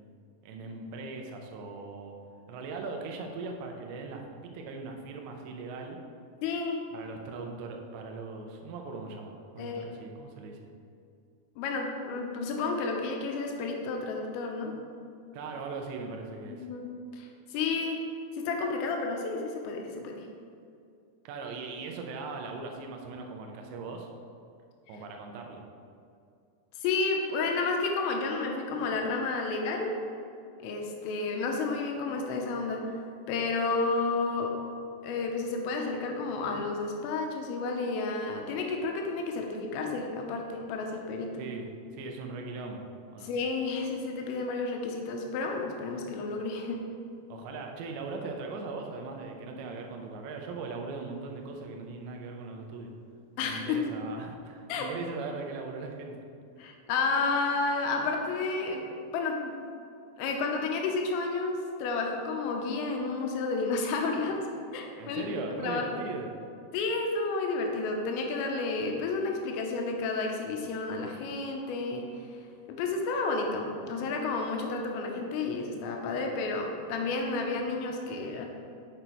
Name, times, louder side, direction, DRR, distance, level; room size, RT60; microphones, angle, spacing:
voice 1, 0.4-2.2 2.5-6.0 6.9-10.7 15.3-16.7 21.2-24.1 24.9-25.6 41.4-42.8 43.1-43.3 47.3-52.9 53.4-56.2 56.6-56.7 65.0-66.3, right 3 dB, 80° right, 2 dB, 2.6 m, -39 dB
voice 2, 6.4-6.8 9.6-10.0 11.6-14.7 16.5-18.0 18.4-20.2 26.8-30.0 30.6-32.8 33.3-34.5 35.0-41.4 43.2-46.8 53.4-53.8 54.7-54.9 56.6-58.8 59.1-59.5 60.2-64.4 64.7-65.3 65.6-66.0 66.7-72.1 72.7-78.5, left 3 dB, 85° left, 2 dB, 3.4 m, -31 dB
8.1 x 5.9 x 4.5 m, 2.4 s
omnidirectional pair, 5.9 m